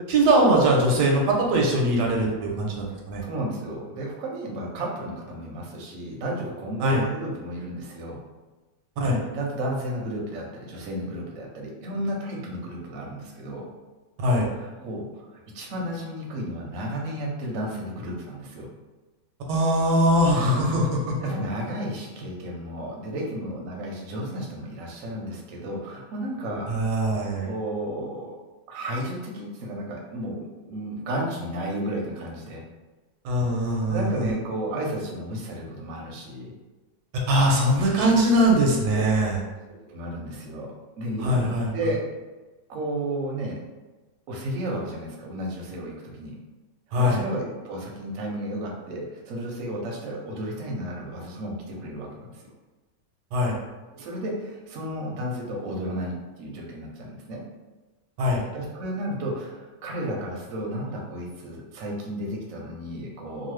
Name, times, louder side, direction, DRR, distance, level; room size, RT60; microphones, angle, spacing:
voice 1, 0.1-3.2 6.8-7.0 9.0-9.2 14.2-14.5 19.5-21.2 26.7-27.5 33.2-34.3 37.3-39.4 41.2-41.7 46.9-47.2 53.3-53.6 58.2-58.4, right 1 dB, 80° right, -1 dB, 1.2 m, -21 dB
voice 2, 3.2-8.2 9.3-13.7 14.5-18.7 21.2-26.7 27.4-28.4 28.7-32.6 33.9-36.6 38.9-39.0 39.7-42.0 42.7-43.6 44.3-46.4 47.0-52.4 53.9-57.4 58.3-63.5, right 1 dB, 65° right, -1 dB, 0.9 m, -33 dB
3.0 x 2.2 x 3.1 m, 1.2 s
omnidirectional pair, 1.9 m